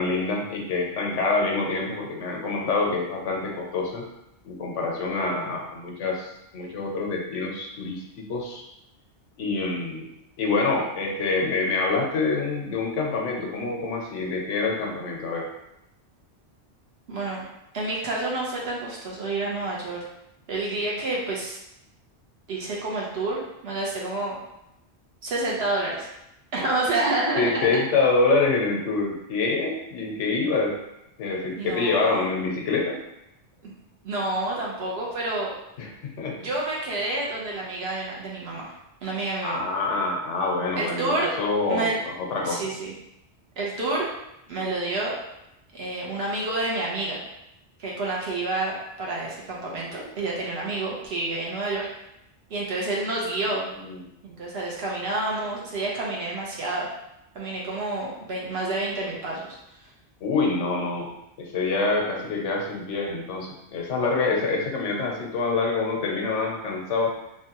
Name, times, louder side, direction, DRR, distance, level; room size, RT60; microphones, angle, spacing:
voice 1, 0.0-4.1 4.4-8.6 9.4-10.1 10.4-15.5 27.4-30.8 31.2-33.0 35.8-36.5 39.4-42.6 53.5-54.0 60.2-61.1 61.4-67.1, left 3 dB, 90° left, 0 dB, 1.0 m, -26 dB
voice 2, 17.1-17.4 17.7-20.1 20.5-21.6 22.5-24.4 25.2-26.1 26.5-27.7 31.6-32.3 33.6-33.7 34.0-35.5 36.4-38.7 39.0-39.6 40.8-41.3 41.7-42.0 42.4-42.9 43.6-44.1 44.5-45.1 45.7-47.2 47.8-51.8 52.5-53.6 54.4-56.9 57.3-59.6, right 2 dB, 65° right, -3 dB, 1.0 m, -29 dB
3.0 x 2.2 x 2.9 m, 0.84 s
omnidirectional pair, 1.2 m